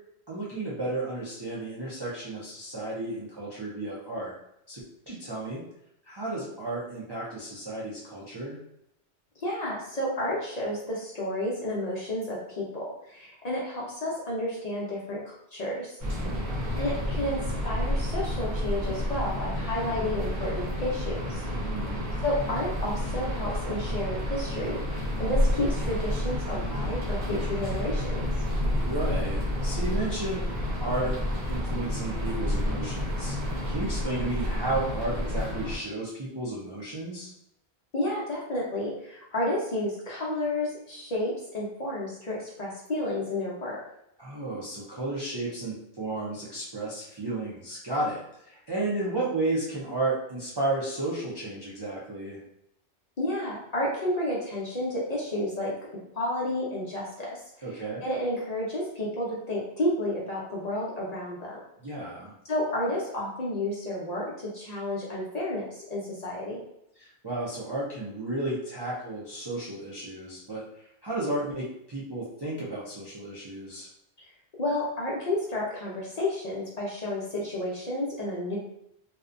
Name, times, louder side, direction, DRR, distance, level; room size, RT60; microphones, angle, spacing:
voice 1, 0.3-4.3 4.7-5.6 6.0-8.6 16.0-16.6 21.5-22.1 28.6-30.4 30.8-31.2 31.5-37.3 44.2-52.4 57.6-58.0 61.8-62.3 67.0-70.6 71.0-73.9, right 2 dB, 40° right, -7 dB, 0.3 m, -33 dB
voice 2, 9.4-16.0 16.8-21.4 22.2-28.3 37.9-43.8 53.2-55.7 56.1-57.4 57.7-61.6 62.5-66.6 74.6-78.6, left 1 dB, 45° left, -5 dB, 0.6 m, -31 dB
sound 1, 16.0-35.8, left 1 dB, 75° right, 1.0 m, -30 dB
2.6 x 2.1 x 2.4 m, 0.77 s
omnidirectional pair, 1.1 m